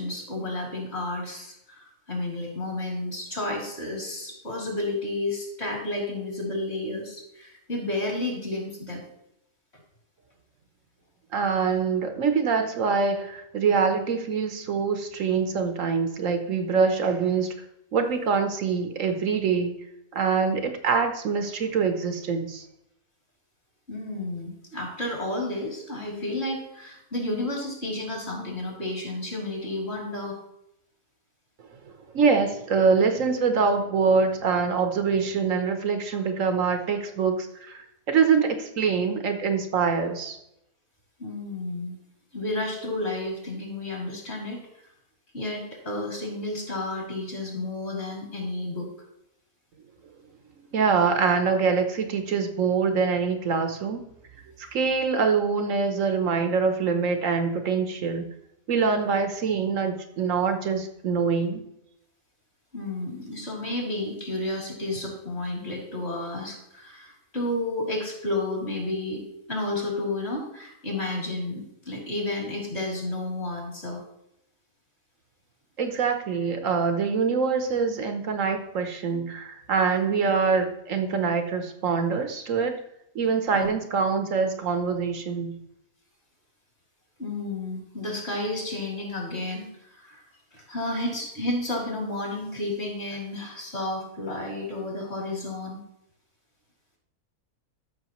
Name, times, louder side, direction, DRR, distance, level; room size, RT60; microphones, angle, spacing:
voice 1, 0.0-9.0 23.9-30.4 41.2-42.0 42.3-44.6 45.3-48.9 62.7-74.0 83.5-83.7 87.2-89.7 90.0-90.2 90.5-95.8, left 2 dB, 45° left, -2 dB, 3.4 m, -31 dB
voice 2, 11.3-17.5 17.9-19.7 20.1-22.6 32.1-37.8 38.1-40.4 50.7-54.0 54.7-58.3 58.7-61.6 75.8-82.7 83.1-85.6, right 5 dB, 60° right, 7 dB, 1.2 m, -24 dB
13.5 x 6.3 x 3.0 m, 0.82 s
omnidirectional pair, 1.6 m